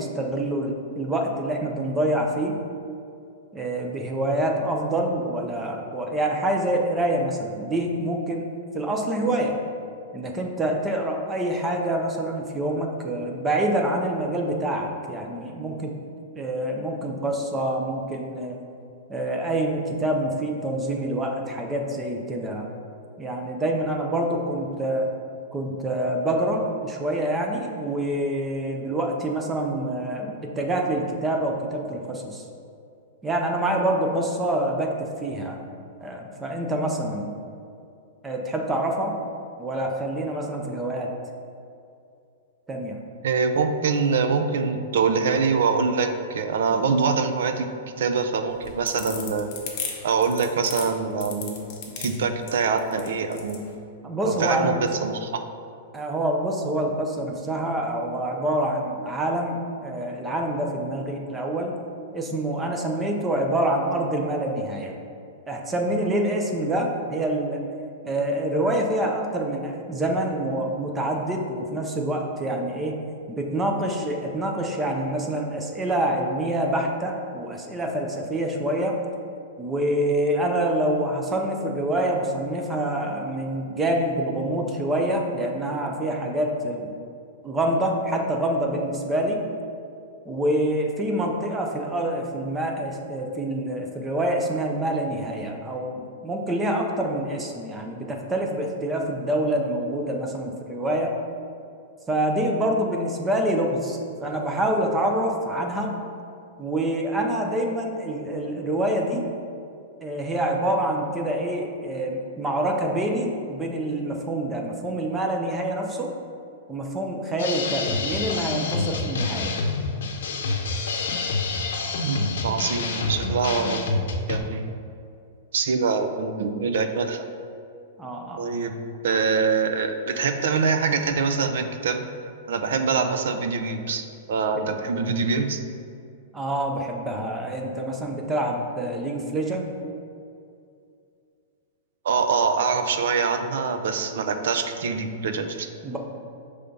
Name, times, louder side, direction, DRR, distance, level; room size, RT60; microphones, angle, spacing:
voice 1, 0.0-2.6 3.5-8.5 8.7-9.6 10.1-15.9 16.3-18.6 19.1-22.7 23.2-25.1 25.5-32.4 33.2-35.6 36.0-37.3 38.2-39.1 39.6-41.1 42.7-43.0 54.0-54.9 55.9-61.8 62.1-65.0 65.5-67.6 68.0-73.0 73.3-79.0 79.6-86.9 87.4-89.4 90.2-101.1 102.1-106.0 106.6-109.2 110.0-116.1 116.7-119.5 128.0-128.4 134.5-134.7 136.3-139.7 145.8-146.0, right 1 dB, 10° right, 1 dB, 0.4 m, -26 dB
voice 2, 43.2-47.7 48.0-49.5 50.0-51.6 52.0-53.7 54.3-55.3 122.0-123.9 124.3-124.7 125.5-127.2 128.4-128.7 129.0-132.1 132.5-135.6 142.0-145.7, right 5 dB, 65° right, 7 dB, 0.5 m, -24 dB
sound 1, 48.5-53.6, left 6 dB, 30° left, 0.7 m, -35 dB
sound 2, 117.4-124.4, left 3 dB, 80° left, 0.7 m, -27 dB
5.3 x 3.4 x 5.2 m, 2.4 s
supercardioid pair, 180°, 0 cm